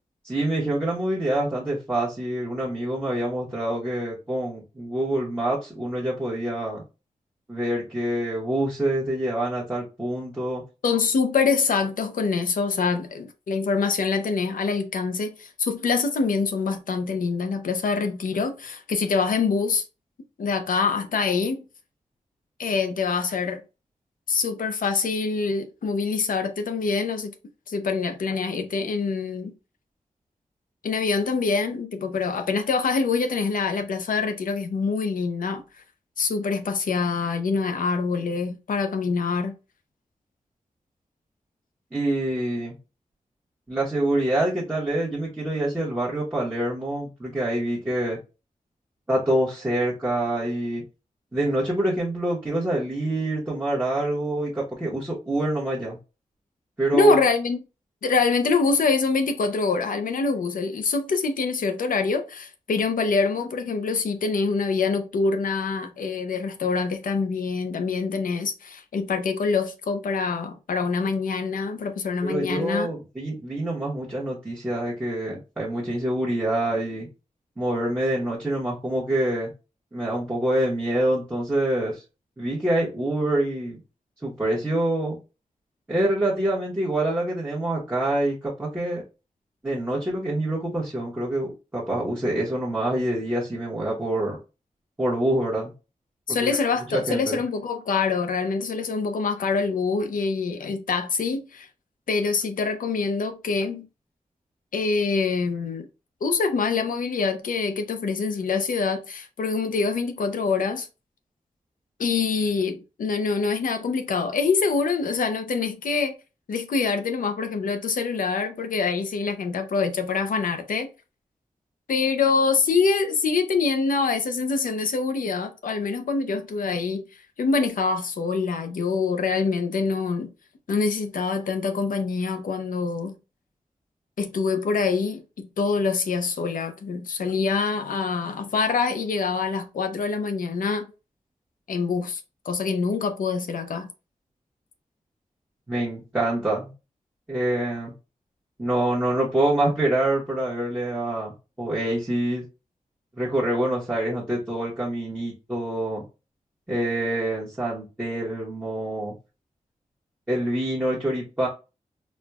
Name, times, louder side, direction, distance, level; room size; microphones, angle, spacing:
voice 1, 0.2-6.8 7.5-10.6 41.9-42.8 43.7-48.2 49.1-50.8 51.3-56.0 56.8-57.2 72.2-77.1 77.6-79.5 79.9-82.0 82.4-83.8 84.2-85.2 85.9-89.0 89.6-94.4 95.0-95.7 96.3-96.6 96.9-97.4 145.7-146.7 147.3-147.9 148.6-152.4 153.2-156.0 156.7-159.1 160.3-161.5, right 1 dB, 15° right, 1.0 m, -26 dB
voice 2, 10.8-19.8 20.4-21.7 22.6-23.6 24.3-27.3 27.7-29.5 30.8-35.6 36.2-39.6 56.9-57.6 58.0-72.9 96.3-101.7 102.1-103.9 104.7-105.9 106.2-110.9 112.0-116.2 116.5-120.9 121.9-130.3 130.7-133.2 134.2-140.9 141.7-143.9, left 4 dB, 85° left, 0.5 m, -25 dB
4.2 x 2.2 x 2.2 m
wide cardioid pair, 130°, 14 cm